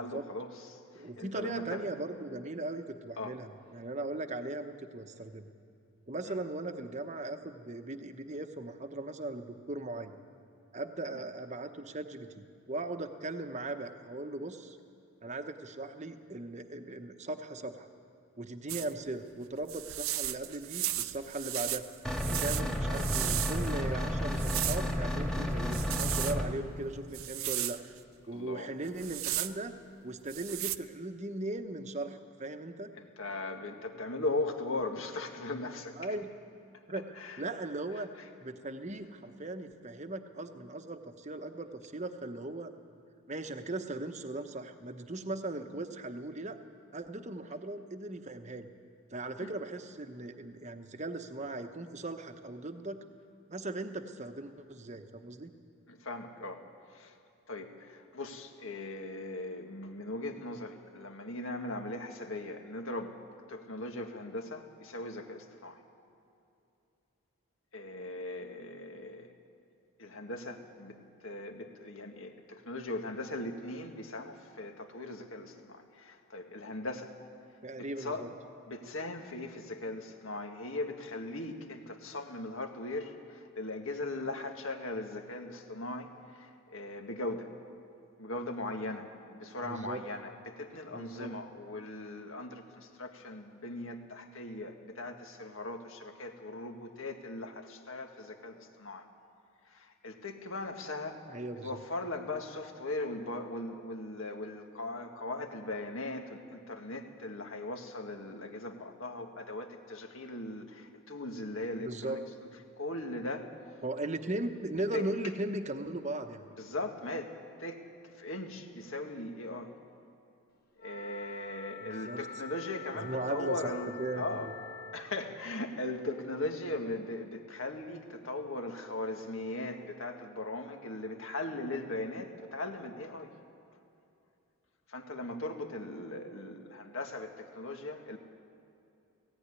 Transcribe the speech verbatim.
بالظبط. خلاص. وفي انت طريقة لما تانية برضو جميلة قوي كنت اه. بعملها، يعني انا اقول لك عليها ممكن تبقى تستخدمها. مثلا امم. وانا في الجامعة اخد بي دي بي دي اف محاضرة مثلا لدكتور معين، ابدا تمام. ابعته لشات جي بي تي واقعد اتكلم معاه بقى، اقول له بص انا عايزك تشرح لي ال- ال- ال- صفحه صفحه، وتديني امثله وتربط الصفحه اللي قبل دي بالصفحه اللي بعدها، وتعمل مش عارف إيه. كل عشر صفحات اعمل لي امتحان صغير عليهم كده، شوف لي فهمت ولا لا، وحل الله. لي الامتحان ده، واستدل جبت الحلول دي منين، من شرح، فاهم انت؟ انت انت بتعمله هو اختبار مش بتختبر نفسك. ايوه. لا اللي هو بتخليه حرفيا يفهمك أص- من اصغر تفصيله لاكبر تفصيله، فاللي هو ماشي انا كده استخدمته استخدام صح، ما اديتوش مثلا الكويز حلهولي، لا اديته المحاضره قدر يفهمها لي. فعلى فكره امم. بحس ان ال- يعني الذكاء الاصطناعي هيكون في صالحك او ضدك حسب انت بتستخدمه ازاي، فاهم قصدي؟ فاهمك اه. طيب بص، إيه من وجهة نظري لما نيجي نعمل عملية حسابية نضرب تكنولوجيا في هندسة يساوي ذكاء اصطناعي. إيه، الهندسة بت بت يعني التكنولوجيا والهندسة الاتنين بيساهموا في تطوير الذكاء الاصطناعي. طيب الهندسة تقريبا بتص... بالظبط. بتساهم في ايه في الذكاء الاصطناعي؟ هي بتخليك انت تصمم الهاردوير للأجهزة اللي هتشغل الذكاء الاصطناعي آه، بجودة بجودة معينة، بسرعة بالظبط. معينة، بتبني بالظبط. الأنظمة والأندر كونستراكشن، البنية التحتية بتاعة السيرفرات والشبكات والروبوتات اللي هتشتغل في الذكاء الاصطناعي. التك بقى نفسها ايوه بالظبط. بتوفر لك بقى السوفت وير والب... وال... وال... والقواعد البيانات والإنترنت اللي هيوصل الأجهزة ببعضها وأدوات التشغيل، التولز اللي هي بالظبط. الإلكترونيكس، كل ده هو الاثنين نقدر نقول تك. الاثنين بيكملوا بعض يعني. بالظبط، ما تك في انج بيساوي اي اي. بالظبط. التكنولوجيا دي كمان معادله بتطور ال... سقفيه اه. تقريبا. التكنولوجيا ب... ب... بتخليك تطور الخوارزميات بتاعة البرامج اللي بتحلل البيانات وتعلم الاي اي. فانت لما تربط ال... الهندسة بالتكنولوجيا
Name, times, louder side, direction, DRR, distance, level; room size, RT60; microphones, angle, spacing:
voice 1, 0.0-1.8 3.2-3.4 6.3-6.4 22.5-22.7 28.3-28.7 33.0-36.0 37.2-37.4 38.2-38.3 49.4-49.5 55.9-56.6 56.9-57.1 57.5-63.1 63.5-65.8 67.7-69.3 70.0-71.0 71.2-77.1 77.8-78.2 78.7-87.5 88.2-99.1 99.7-101.2 101.6-112.2 112.8-113.5 114.9-115.1 116.6-117.3 117.6-117.8 118.1-119.7 120.8-124.5 124.9-133.3 134.9-138.2, left 2 dB, 60° left, 5 dB, 1.8 m, -39 dB
voice 2, 0.9-5.5 6.1-10.2 10.7-14.8 15.2-17.9 18.4-21.8 22.2-27.8 28.3-29.7 30.0-32.9 36.0-36.3 36.9-38.1 38.4-42.7 43.3-46.6 46.9-48.7 49.1-53.0 53.5-55.5 77.6-78.3 89.6-90.0 90.9-91.3 101.3-101.8 111.8-112.2 113.8-116.5 122.0-122.2 123.0-123.7 124.0-124.5, right 2 dB, 30° right, 8 dB, 1.0 m, -38 dB
sound 1, 18.7-18.9 19.7-23.8 24.3-24.9 25.6-26.4 27.1-27.8 28.9-29.5 30.3-30.8, right 14 dB, 65° right, 0.6 m, -35 dB
sound 2, 22.0-26.4, equal, ahead, 1.8 m, -32 dB
Wind instrument woodwind instrument, 120.8-125.1, left 4 dB, 45° left, 1.1 m, -45 dB
17.5 x 16.0 x 9.8 m, 2.6 s
head